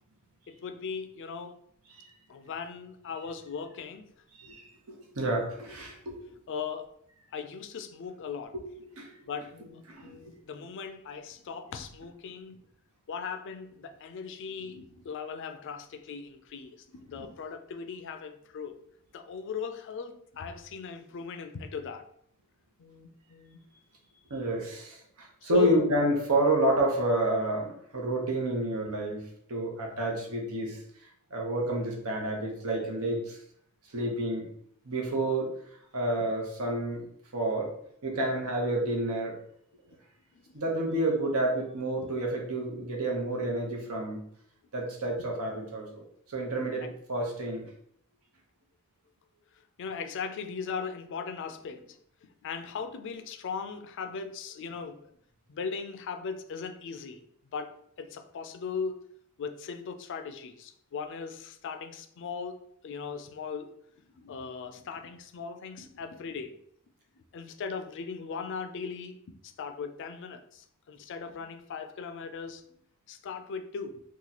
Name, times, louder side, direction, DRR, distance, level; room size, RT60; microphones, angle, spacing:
voice 1, 0.5-1.5 2.3-4.1 6.5-6.9 7.3-8.5 9.3-12.6 13.1-18.8 19.1-22.1 22.8-23.6 25.4-25.8 40.3-40.6 46.8-46.9 49.8-55.1 55.5-57.2 57.5-59.0 59.4-63.7 64.2-66.6 67.3-69.2 69.4-72.6 73.1-74.0, left 6 dB, 60° left, 7 dB, 0.4 m, -38 dB
voice 2, 4.3-6.4 8.5-8.6 9.0-9.1 9.9-10.4 24.3-29.2 29.5-30.8 31.3-33.4 33.9-34.4 34.9-35.6 35.9-37.0 37.3-37.7 38.0-39.4 40.5-44.2 44.7-47.6, right 1 dB, 80° right, 0 dB, 0.9 m, -29 dB
2.9 x 2.3 x 3.9 m, 0.68 s
head